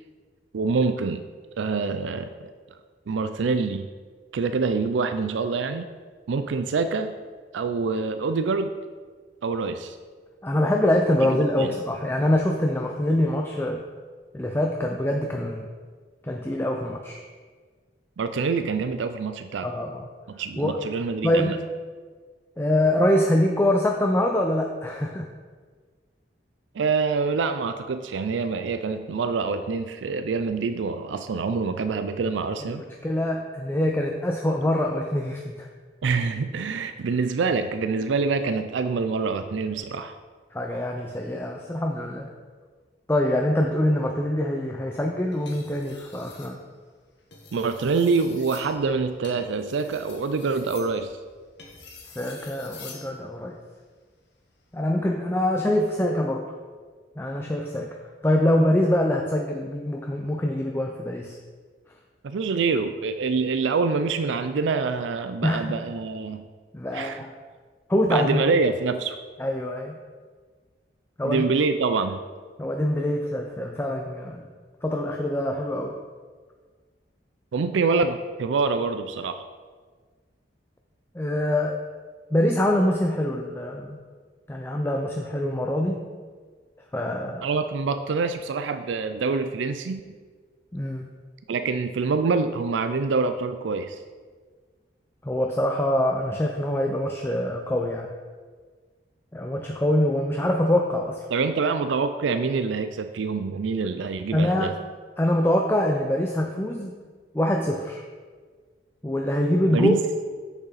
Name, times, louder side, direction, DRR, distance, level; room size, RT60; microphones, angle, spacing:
voice 1, 0.5-1.2 1.6-2.3 3.1-3.9 4.3-5.9 6.3-7.1 7.5-8.7 9.4-10.0 11.2-11.7 18.2-19.7 20.3-21.6 26.7-32.8 36.0-40.2 47.5-51.1 62.2-66.5 66.9-67.2 68.1-69.2 71.3-72.2 77.5-79.4 87.4-90.0 91.5-94.0 101.3-104.7 109.7-110.0, right 4 dB, 90° right, 9 dB, 0.4 m, -26 dB
voice 2, 10.4-13.8 14.3-15.7 16.2-17.2 19.6-20.1 20.6-20.8 21.2-21.6 22.6-25.3 32.8-35.7 40.5-42.3 43.1-46.6 52.2-53.6 54.7-56.5 57.2-58.0 58.2-61.4 65.4-65.8 66.7-67.3 67.9-68.4 69.4-70.0 71.2-71.5 72.6-74.5 74.8-75.9 81.1-81.8 82.3-84.0 84.5-86.0 86.9-87.5 90.7-91.1 95.2-98.1 99.3-101.3 104.3-104.8 105.2-107.0 107.3-108.0 109.0-110.0, left 1 dB, 10° left, 2 dB, 0.4 m, -24 dB
sound 1, 45.3-46.5 47.2-53.1 54.5-54.8, left 4 dB, 75° left, 1.4 m, -46 dB
7.9 x 6.9 x 4.1 m, 1.5 s
head